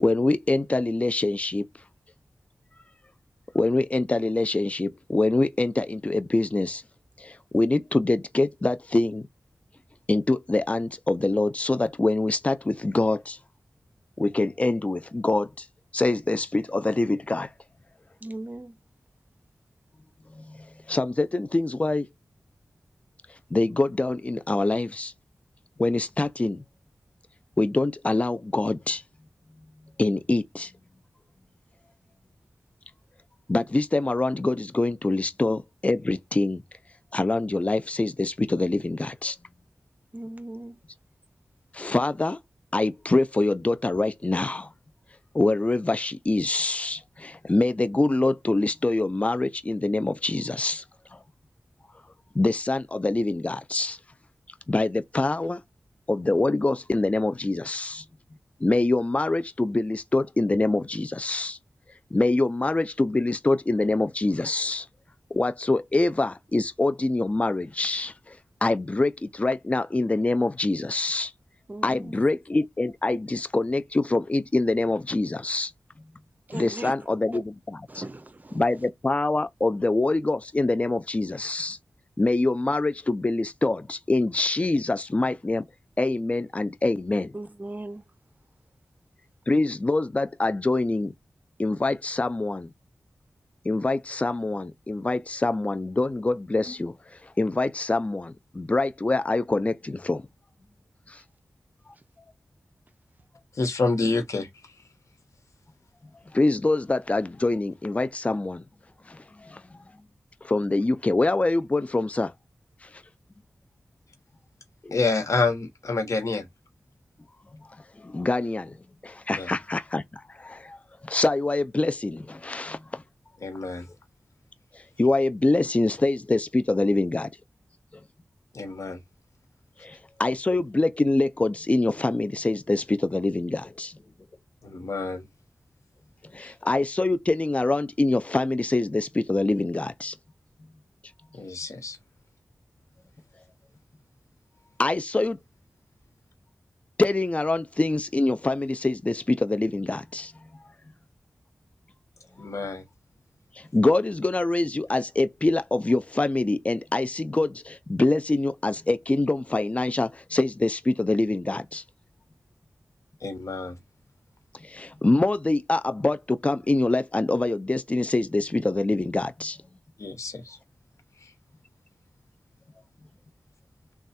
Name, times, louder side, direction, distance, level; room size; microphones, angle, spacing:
voice 1, 0.0-1.7 3.5-6.8 7.2-9.3 10.1-13.4 14.2-15.7 15.9-17.5 20.3-22.1 23.5-25.1 25.8-26.6 27.6-29.0 30.0-30.7 33.5-36.6 37.1-39.4 41.7-42.4 42.7-44.7 45.3-50.8 51.1-51.2 52.3-54.0 54.7-55.6 56.1-58.0 58.6-61.6 62.1-64.9 65.3-71.3 71.8-75.7 76.5-77.8 78.5-81.8 82.2-85.7 86.0-87.3 89.5-91.1 91.6-92.7 93.6-96.9 97.2-100.2 101.1-101.2 106.3-108.6 109.1-109.6 110.4-112.3 112.8-112.9 114.8-114.9 118.0-118.8 119.0-120.8 121.0-123.0 124.7-127.3 129.8-133.9 136.3-140.1 144.8-145.4 147.0-150.3 153.6-161.8 164.5-169.6, left 2 dB, 25° left, 0.4 m, -25 dB
voice 2, 18.2-18.8 40.1-40.8 71.7-72.2 76.5-76.9 77.9-78.8 87.3-88.0, right 2 dB, 30° right, 0.7 m, -38 dB
voice 3, 103.5-104.7 114.9-116.5 119.3-119.5 123.4-123.9 128.5-129.0 134.6-135.3 136.4-136.5 141.3-142.0 152.4-152.8 163.2-163.8 170.0-170.6 171.2-171.3, left 3 dB, 75° left, 1.0 m, -28 dB
3.2 x 2.3 x 4.1 m
wide cardioid pair, 60°, 5 cm